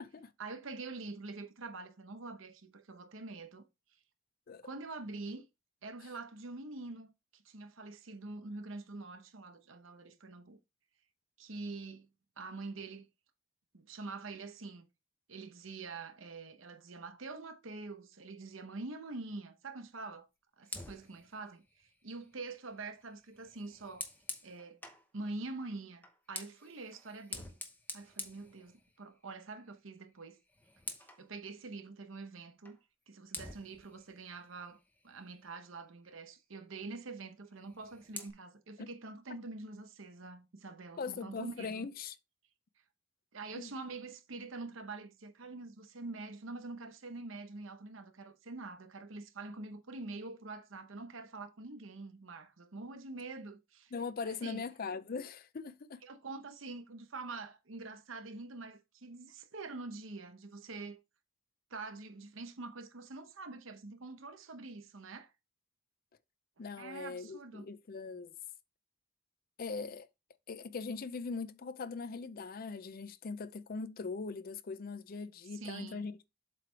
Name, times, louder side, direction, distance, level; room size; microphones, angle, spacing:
voice 1, 0.4-3.7 4.6-5.5 5.8-10.6 11.4-12.1 12.4-13.1 13.7-14.9 15.3-20.3 20.6-24.1 24.4-24.8 25.1-27.5 27.9-30.4 31.2-32.8 33.1-34.8 35.0-41.9 43.3-53.9 54.2-54.6 56.0-61.0 61.7-65.3 66.8-67.7 75.5-76.1, right 3 dB, 70° right, 0.9 m, -45 dB
Fire, 20.6-25.1 26.0-29.2 29.6-29.9 30.2-31.3 32.7-32.8 33.3-35.6 37.5-38.3, left 2 dB, 10° left, 0.8 m, -48 dB
voice 2, 41.0-42.2 43.6-43.7 53.9-56.0 66.6-68.3 69.6-70.1 70.5-76.3, left 4 dB, 45° left, 0.5 m, -41 dB
7.7 x 3.3 x 4.5 m
head